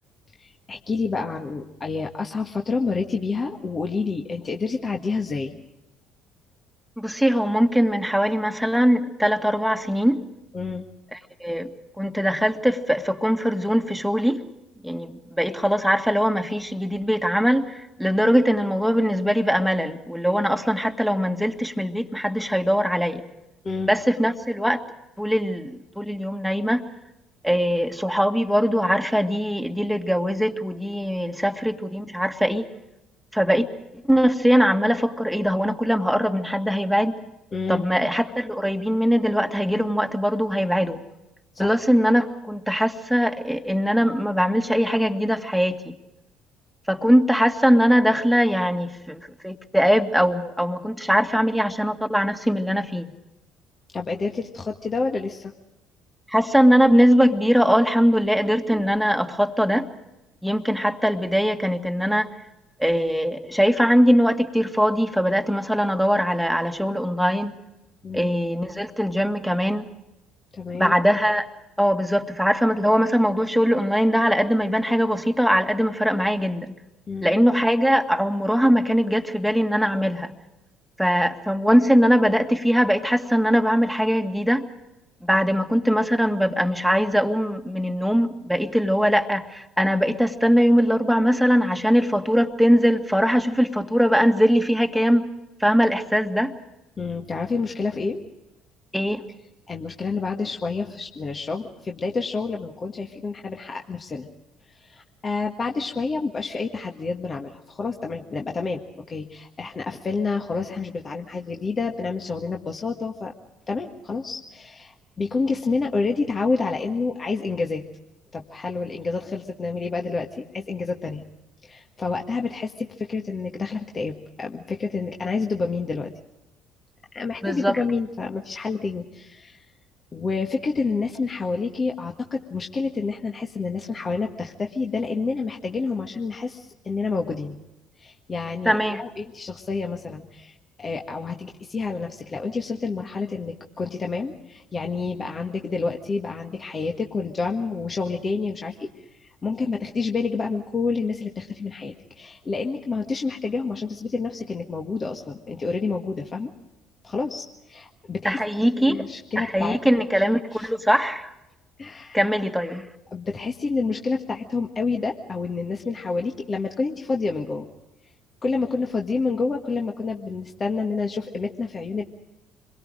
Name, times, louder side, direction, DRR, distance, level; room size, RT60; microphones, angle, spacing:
voice 1, 0.4-5.5 10.5-10.8 23.6-23.9 37.5-37.8 41.5-41.8 53.9-55.5 68.0-68.3 70.5-70.9 77.1-77.3 97.0-98.2 99.7-104.3 104.7-113.3 113.7-117.8 118.3-121.2 121.6-126.1 127.1-129.6 130.1-137.6 138.0-148.9 149.2-156.5 157.0-158.4 158.8-160.0 160.5-160.7 161.8-162.3 163.1-167.7 168.4-172.0, left 4 dB, 35° left, 2 dB, 1.7 m, -28 dB
voice 2, 7.0-10.3 11.1-11.7 12.0-14.5 14.8-23.2 23.9-24.8 25.2-26.9 27.4-32.7 33.3-33.7 34.1-37.2 37.7-41.0 41.6-45.9 46.9-53.1 56.3-59.9 60.4-62.3 62.8-67.5 68.1-69.9 70.7-71.5 71.8-76.7 77.2-80.3 81.0-84.7 85.2-95.3 95.6-96.5 98.9-99.3 127.4-127.8 138.7-139.0 158.2-159.1 159.4-161.3 162.1-162.9, equal, ahead, 6 dB, 2.0 m, -21 dB
26.5 x 22.5 x 5.0 m, 0.94 s
hypercardioid pair, 55°, 0 cm